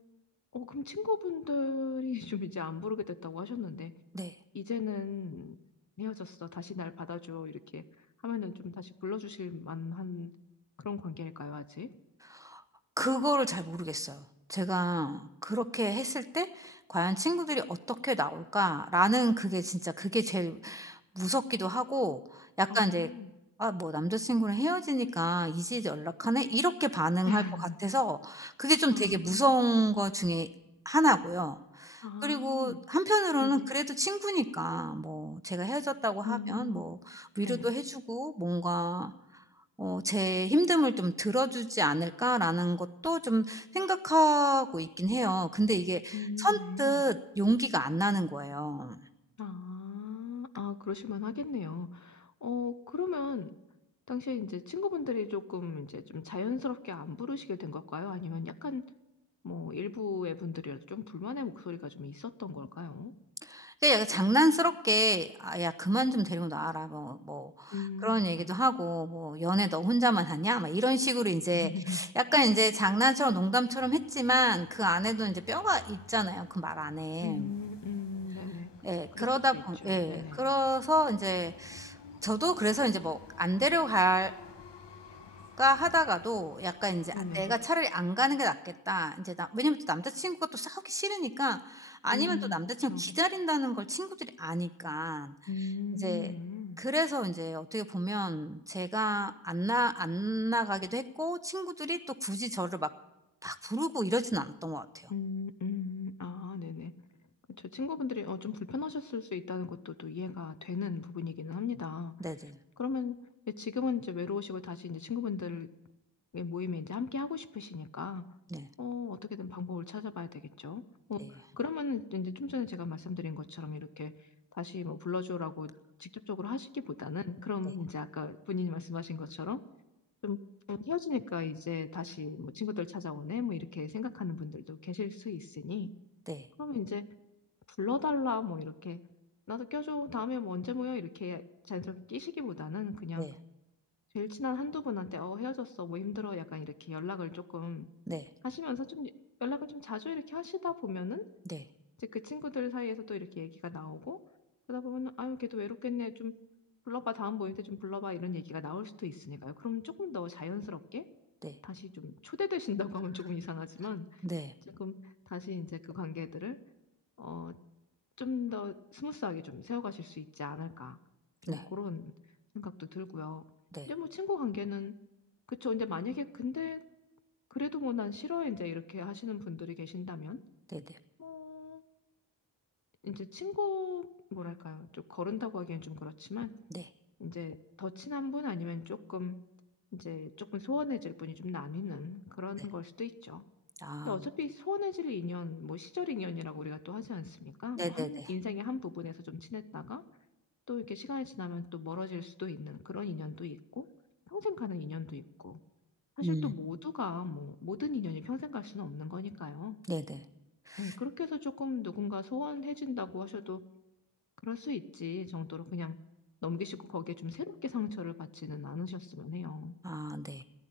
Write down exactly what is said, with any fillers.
어 그럼 친구분들이 좀 이제 안 부르게 됐다고 하셨는데 네. "이제는 헤어졌어. 다시 날 받아줘." 이렇게 하면은 좀 다시 불러 주실 만한 그런 관계일까요 아직? 그거를 잘 모르겠어요. 제가 그렇게 했을 때 '과연 친구들이 어떻게 나올까?'라는 그게 진짜 그게 제일 무섭기도 하고 약간 인제 어. '아 뭐 남자 친구랑 헤어지니까 이제 연락하네?' 이렇게 반응할 것 같아서 그게 좀 되게 아. 무서운 것 중에 하나고요. 그리고 아. 한편으로는 네네. 그래도 친구니까 뭐 제가 헤어졌다고 하면 음. 뭐 위로도 네. 해 주고 뭔가 어 '제 힘듦을 좀 들어주지 않을까?'라는 것도 좀 생각하고 있긴 해요. 근데 이게 음 네. 선뜻 용기가 안 나는 거예요. 아. 아 그러실 만하겠네요. 어 그러면 당시에 인제 친구분들이 쪼끔 인제 좀 자연스럽게 안 부르시게 된 걸까요? 아니면 약간 뭐 일부의 분들이라도 좀 불만의 목소리가 좀 있었던 걸까요? 그 약간 장난스럽게 "아 야 그만 좀 데리고 나와라." 뭐 뭐 그런 얘기도 음. 하고 뭐 "연애 너 혼자만 하냐?" 막 이런 식으로 인제 약간 인제 장난처럼 농담처럼 했지만 그 안에도 인제 뼈가 있잖아요 그 말 안에. 음 음 네네. 예. 그랬을 수 그러다 보 있죠. 예. 네네. 그래서 인제 저도 그래서 인제 뭐 '안 데려갈까?' 하다가도 약간 인제 '아 네네. 내가 차라리 안 가는 게 낫겠다.' 인제 나 왜냐면 또 남자 친구가 또 싸우기 싫으니까 아니면 또 음 남자 친구 그쵸. 기다린다는 걸 친구들이 아니까 인제 음. 그래서 인제 어떻게 보면 제가 안 나 안 나가기도 했고 친구들이 또 굳이 저를 막 막 부르고 이러진 않았던 것 같아요. 음 음. 아 네네. 그쵸. 친구분들이 어 좀 불편하셨을 수 있다는 것도 또 이해가 되는 부분이기는 합니다. 네네. 그러면 예 지금은 이제 외로우시고 다시 인제 친구분들의 모임에 인제 함께하고 싶으시니까 네. 어 어떻게든 방법을 찾아봐야 되겠죠. 어 네. 그러면은 인제 좀 전에 제가 말씀드린 것처럼 이렇게 다시 뭐 불러줘라고 직접적으로 하시기보다는 그럼 네. 인제 아까 본인이 말씀하신 것처럼 좀 어 '헤어지니까 이제 다시 뭐 친구들 찾아오네.' 뭐 이렇게 생각하는 분들도 계실 수 있으니 네. 그러면 인제 "불러 달라." 뭐 이렇게 "나도 껴줘. 다음에 뭐 언제 모여?" 이렇게 자연스럽게 끼시기보다는 그냥 네. 제일 친한 한두 분한테 "어 헤어졌어. 뭐 힘들어." 약간 이렇게 연락을 쪼끔 네. 하시면서 좀 연락을 좀 자주 이렇게 하시다 보면은 네. 이제 그 친구들 사이에서도 이렇게 얘기가 나오고 그러다 보면은 "아유 걔도 외롭겠네. 좀 불러 봐. 다음 모임 때 좀 불러 봐." 이런 얘기가 나올 수도 있으니까요. 그럼 쪼끔 더 자연스럽게 네. 다시 좀 초대되신다고 하면 쪼금 이상하지만 네. 쪼끔 다시 인제 그 관계들을 어 좀 더 스무스하게 좀 세워가실 수 있지 않을까 좀 네. 고런 생각도 들고요. 근데 네. 뭐 친구 관계는 그쵸. 근데 만약에 근데 그래도 뭐 "난 싫어." 인제 이렇게 하시는 분들이 계신다면 네네. 뭐 인제 친구 뭐랄까요? 좀 거른다고 하기엔 좀 그렇지만 네. 인제 더 친한 분 아니면 쪼끔 인제 쪼끔 소원해질 분이 좀 나뉘는 그런 네. 걸 수도 있죠. 근데 아. 어차피 소원해질 인연 뭐 시절 인연이라고 우리가 또 하지 않습니까? 뭐 한 네네네. 인생의 한 부분에서 좀 친했다가 또 이렇게 시간이 지나면 또 멀어질 수도 있는 그런 인연도 있고 평생 가는 인연도 있고 사실 또 음. 모두가 뭐 모든 인연이 평생 갈 수는 없는 거니까요. 네네. 예. 그렇게 해서 쪼끔 누군가 소원해진다고 하셔도 '그럴 수 있지.' 정도로 그냥 넘기시고 거기에 좀 새롭게 상처를 받지는 않으셨으면 해요. 아 네.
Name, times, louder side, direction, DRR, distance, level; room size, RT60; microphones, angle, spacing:
voice 1, 0.5-3.9 4.5-5.5 6.0-7.8 8.2-10.3 10.8-11.9 22.7-23.3 27.2-27.8 28.9-29.5 32.0-32.8 33.4-33.7 36.2-36.8 37.4-37.7 46.1-47.0 49.4-53.5 54.1-58.8 59.4-63.1 67.7-68.5 71.5-72.0 72.3-72.6 77.2-78.7 79.1-80.4 87.1-87.6 92.1-92.6 92.9-93.1 95.5-96.8 105.1-106.9 107.6-112.5 112.8-113.2 113.5-115.7 116.3-118.2 118.8-120.8 121.1-121.2 121.5-124.3 124.5-125.7 126.0-129.6 130.2-130.4 130.7-135.9 136.6-137.1 137.8-139.0 139.5-143.3 144.1-147.8 148.4-149.1 149.4-151.3 152.0-154.2 154.7-156.3 156.9-161.0 161.6-164.2 164.7-166.6 167.2-167.6 168.2-171.0 171.4-172.1 172.5-173.4 173.9-174.9 175.5-176.8 177.5-180.4 181.2-181.8 183.0-186.5 187.2-189.4 189.9-193.4 194.0-200.0 200.7-203.9 204.3-205.6 206.2-209.8 210.8-213.6 214.4-216.0 216.4-219.7, left 5 dB, 40° left, 11 dB, 0.8 m, -37 dB
voice 2, 13.0-14.2 14.5-23.1 23.6-27.4 27.8-30.5 30.8-39.1 39.8-49.0 63.4-67.7 68.0-77.5 78.8-82.0 82.2-84.3 85.6-95.3 96.0-96.3 96.8-102.9 103.4-105.1 112.2-112.5 118.5-118.7 136.3-136.5 143.2-143.3 148.1-148.2 151.5-151.6 161.4-161.5 164.2-164.5 171.5-171.6 173.7-173.9 180.7-181.0 186.7-186.8 193.8-194.1 197.8-198.3 206.2-206.5 209.9-210.2 210.7-210.9 219.8-220.4, equal, 5° right, 9 dB, 0.9 m, -30 dB
sound 1, 73.8-87.7, left 6 dB, 70° left, 1.2 m, -52 dB
14.5 x 10.5 x 8.8 m, 0.96 s
cardioid pair, 50°, 44 cm